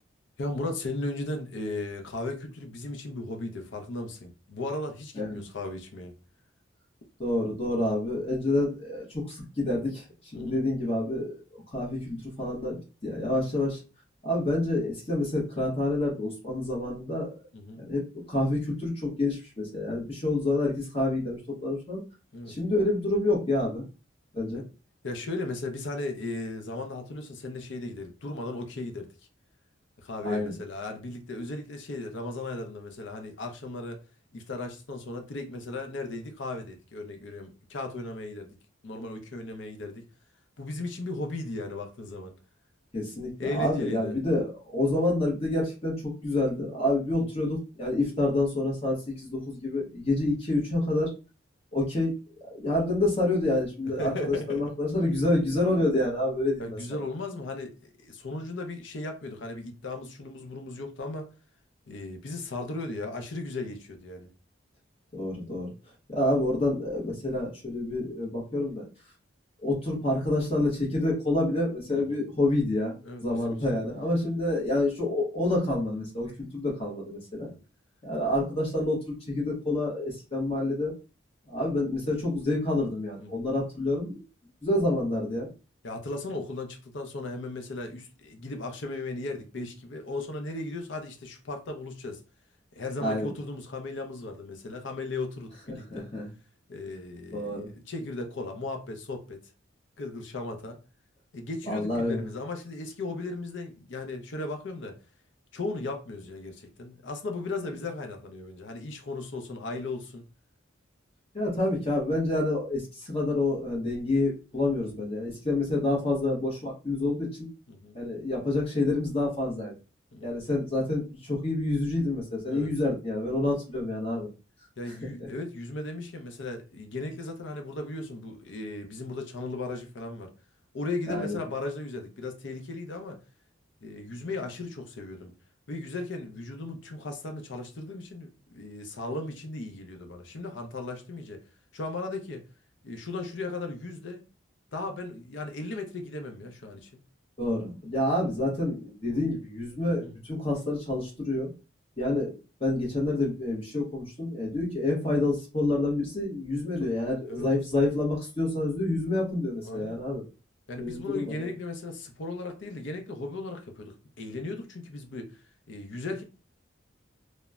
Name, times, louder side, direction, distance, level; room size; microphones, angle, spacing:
voice 1, 0.4-6.1 10.3-10.5 17.5-17.9 22.3-22.6 24.5-24.6 25.0-29.1 30.0-34.0 34.3-38.5 38.8-40.0 40.6-42.3 43.4-44.2 47.2-47.3 54.0-54.6 56.6-61.3 61.9-64.3 71.9-72.2 73.0-73.8 77.5-77.6 83.2-83.5 85.8-92.2 92.7-96.1 96.7-99.4 100.0-100.8 101.3-105.0 105.5-110.2 114.9-115.0 117.7-118.0 120.1-120.5 122.5-122.7 124.8-130.3 130.7-133.2 133.8-135.3 135.7-141.4 141.7-142.4 142.8-144.2 144.7-146.9 149.9-150.2 156.8-156.9 157.3-157.5 159.6-160.0 160.7-166.2, left 2 dB, 65° left, 0.5 m, -36 dB
voice 2, 7.2-13.8 14.2-17.3 17.8-18.0 18.3-22.0 22.5-23.9 24.3-24.6 30.2-30.5 42.9-51.1 51.7-52.2 52.5-57.0 65.1-65.7 66.1-68.8 69.6-73.0 73.2-77.5 78.0-79.0 79.3-80.9 81.5-84.2 84.6-85.5 93.0-93.3 95.7-96.3 97.3-97.7 101.7-102.3 111.3-117.5 117.9-119.7 120.2-124.3 125.2-125.3 131.1-131.4 147.4-151.5 152.0-152.3 152.6-160.2 160.8-161.5, left 2 dB, 30° left, 0.9 m, -28 dB
3.0 x 2.1 x 2.3 m
head